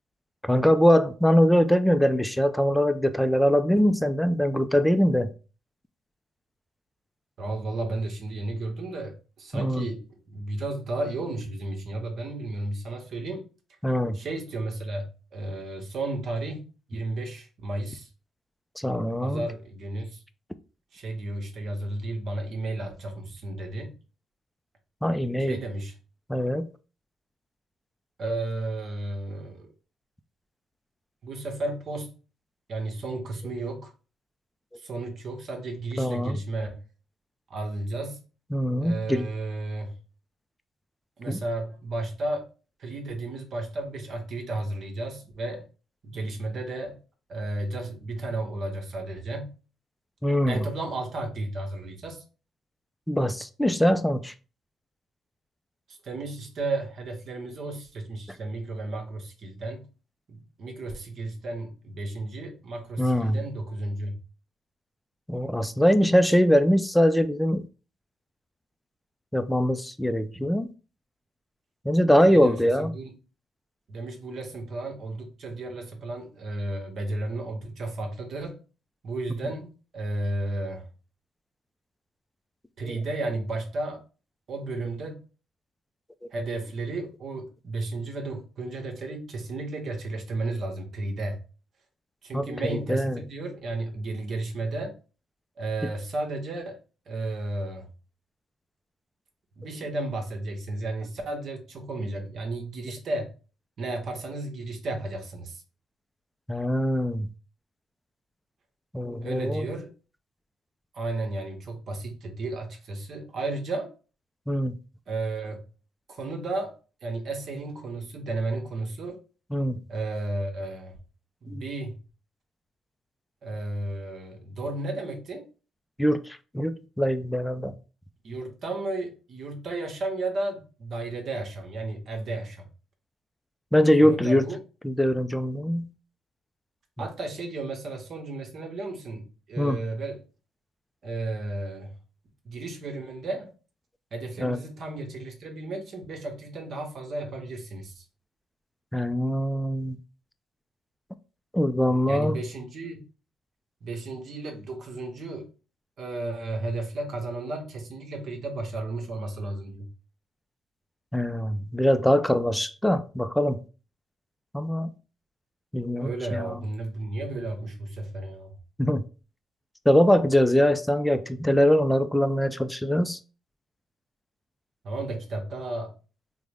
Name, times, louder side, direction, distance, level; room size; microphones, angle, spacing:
voice 1, 0.4-5.3 9.5-9.9 13.8-14.2 18.8-19.4 25.0-25.6 26.3-26.7 36.0-36.4 38.5-39.3 41.3-41.4 50.2-50.6 53.1-54.3 63.0-63.4 65.3-67.7 69.3-70.7 71.9-72.9 82.9-83.0 92.3-93.2 106.5-107.3 108.9-109.7 114.5-114.8 119.5-119.8 121.5-121.6 126.0-126.2 126.5-127.7 133.7-134.5 134.8-135.9 137.0-137.1 139.6-139.8 144.4-144.6 148.9-150.0 151.5-152.4 161.1-163.6 164.5-164.9 165.7-166.6 168.8-169.0 169.9-173.2, equal, 5° left, 0.4 m, -22 dB
voice 2, 7.4-13.4 14.1-18.1 19.2-20.2 20.9-23.9 25.4-25.9 28.2-29.7 31.2-32.1 32.7-33.9 34.8-36.8 37.5-38.2 38.8-40.0 41.2-42.5 42.8-45.6 46.0-47.0 47.3-49.5 50.5-52.2 55.9-59.9 60.3-64.2 72.3-73.1 73.9-78.6 79.0-80.9 82.8-84.0 84.5-85.2 86.3-91.4 92.2-94.9 95.6-96.8 97.1-97.9 99.6-103.3 103.8-105.6 109.2-109.9 110.9-113.9 115.1-115.6 116.1-119.2 119.9-121.0 121.4-122.0 123.4-125.5 128.2-132.7 134.0-134.6 137.0-140.2 141.0-142.0 142.4-143.5 144.1-148.0 152.0-153.0 153.8-155.5 156.0-159.9 166.0-168.5 174.8-175.9, right 2 dB, 60° right, 0.9 m, -33 dB
3.5 x 2.1 x 3.3 m
cardioid pair, 90°, 0 cm